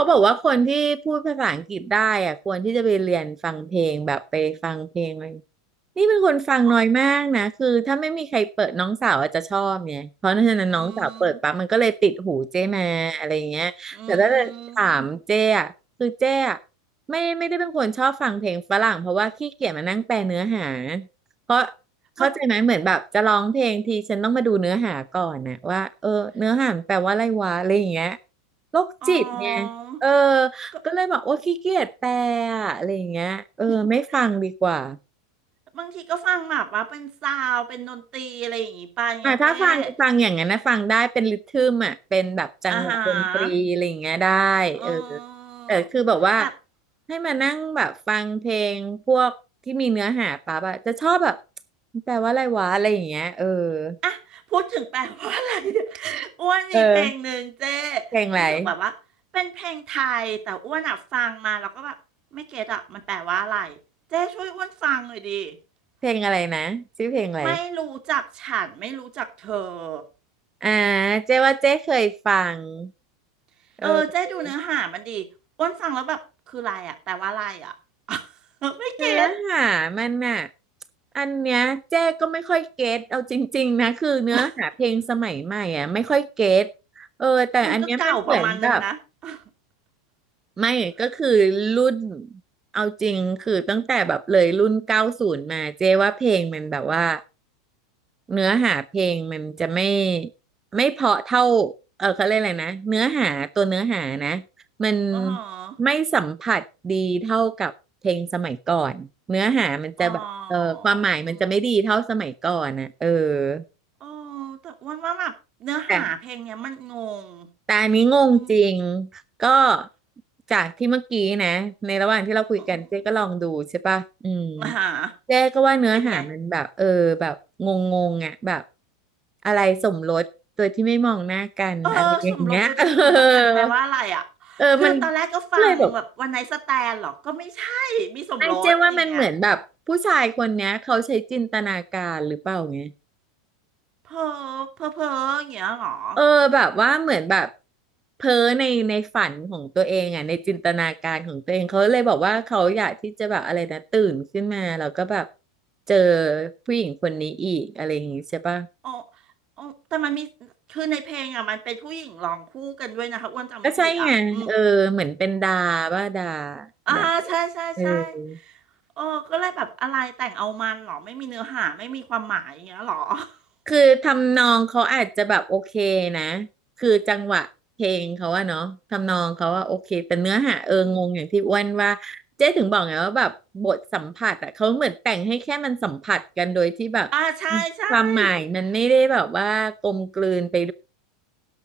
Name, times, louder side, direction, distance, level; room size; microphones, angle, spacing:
voice 1, 0.0-5.4 6.0-15.7 16.0-16.6 17.1-21.1 21.5-21.7 22.2-28.2 28.7-29.7 30.0-35.0 39.2-45.2 45.7-46.5 47.1-49.4 49.7-51.4 52.1-54.0 56.7-57.1 58.1-58.7 66.0-67.6 70.6-72.9 73.8-74.0 74.4-74.5 79.0-80.5 81.1-86.7 87.0-88.8 90.6-92.3 92.7-97.2 98.3-100.3 100.7-101.7 102.0-104.4 104.8-105.4 105.8-107.7 108.0-110.2 110.5-113.6 115.9-116.0 117.7-119.9 120.5-124.7 125.3-128.6 129.4-130.3 130.6-133.7 134.6-135.1 135.6-135.9 138.4-142.9 146.2-147.5 148.2-155.3 155.9-158.7 163.6-166.7 167.0-167.1 167.8-168.3 173.7-176.5 176.8-177.5 177.8-187.1 187.5-187.6 187.9-190.7, right 5 dB, 20° right, 0.6 m, -22 dB
voice 2, 10.7-11.4 13.9-15.1 22.2-22.3 29.0-30.0 34.1-34.2 35.7-39.9 42.7-43.5 44.8-45.8 46.4-46.5 54.0-58.0 58.4-58.9 59.3-61.9 62.3-63.8 64.1-65.6 67.4-70.0 73.8-75.3 75.6-76.2 76.5-77.7 78.1-78.3 78.6-79.3 84.3-84.5 87.6-89.0 89.2-89.4 105.1-105.8 110.0-110.9 114.0-115.3 115.6-117.5 118.3-118.5 124.6-125.1 125.9-126.3 131.8-139.2 144.1-146.2 158.8-159.0 159.6-164.5 166.9-168.1 169.0-173.3 180.8-181.0 187.1-188.3, right 9 dB, 35° right, 2.7 m, -27 dB
12.0 x 10.5 x 4.1 m
supercardioid pair, 125°, 2 cm